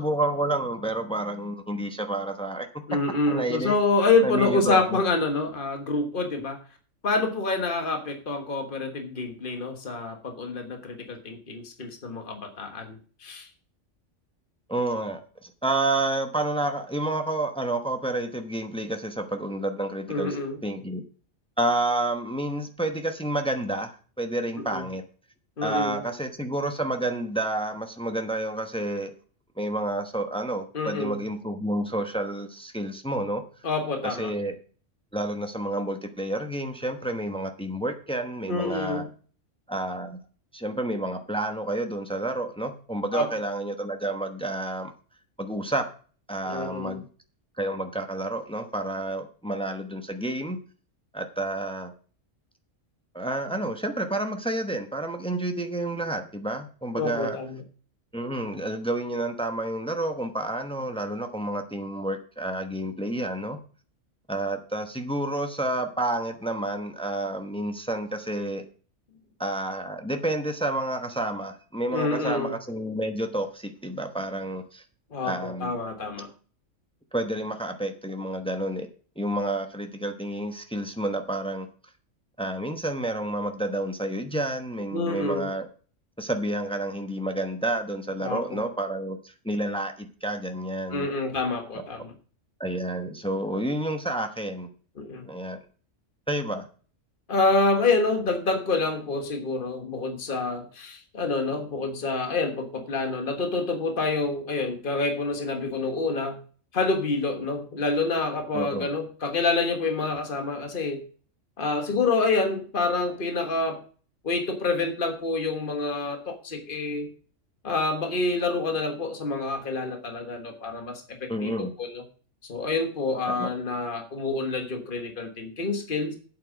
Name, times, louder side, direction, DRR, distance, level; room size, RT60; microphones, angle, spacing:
voice 1, 0.0-2.7 3.3-3.8 4.2-5.0 14.7-20.4 20.6-21.0 21.6-25.0 25.6-29.1 29.6-33.4 34.0-34.5 35.1-39.0 39.7-40.2 40.5-44.9 45.4-45.9 46.3-47.1 47.6-50.6 51.1-51.9 53.1-57.4 58.1-63.6 64.3-68.6 69.4-74.8 75.2-75.8 77.1-78.9 79.2-81.7 82.4-85.7 86.2-91.1 92.6-94.7 95.2-95.6 96.3-96.7 108.5-108.9 121.3-121.7 123.4-123.5, right 1 dB, 5° left, 5 dB, 0.9 m, -29 dB
voice 2, 2.9-6.6 7.0-13.5 20.1-20.6 24.6-24.9 25.6-26.0 30.7-31.2 33.6-34.3 38.5-39.1 43.1-43.3 46.4-47.0 56.9-57.6 71.9-72.5 75.1-76.3 84.9-85.5 88.2-88.6 90.9-92.1 95.0-95.2 97.3-106.4 106.7-111.0 111.6-113.8 114.2-117.1 117.6-122.0 122.5-126.2, left 3 dB, 45° left, 4 dB, 1.6 m, -27 dB
8.7 x 7.9 x 5.0 m, 0.41 s
omnidirectional pair, 1.3 m